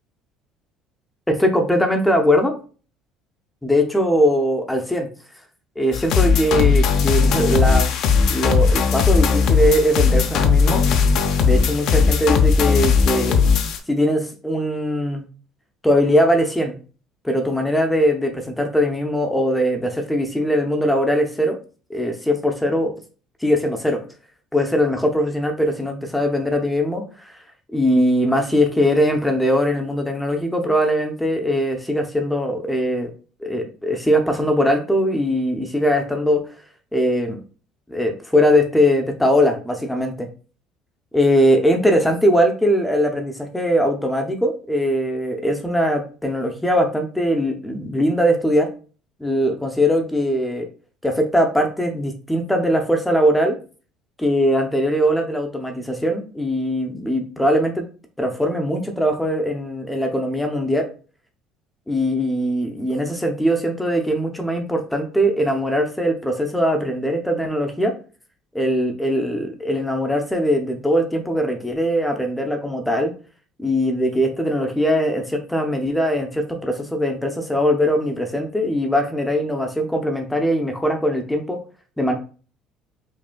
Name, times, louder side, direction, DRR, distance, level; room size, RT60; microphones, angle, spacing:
voice 1, 1.3-2.6 3.6-5.1 5.8-7.9 8.3-10.8 11.4-13.4 13.9-15.3 15.8-16.8 17.2-21.6 21.9-22.9 23.4-24.0 24.5-27.4 27.7-33.1 33.4-36.4 36.9-37.4 37.9-40.3 41.1-48.7 49.2-50.7 51.0-53.6 54.2-57.8 58.2-60.9 61.9-67.9 68.5-73.1 73.6-81.6 82.0-82.1, equal, 5° left, 4 dB, 0.6 m, -20 dB
sound 1, 5.9-13.8, left 5 dB, 60° left, 0.6 m, -17 dB
5.0 x 2.7 x 2.2 m, 0.37 s
cardioid pair, 130°, 0 cm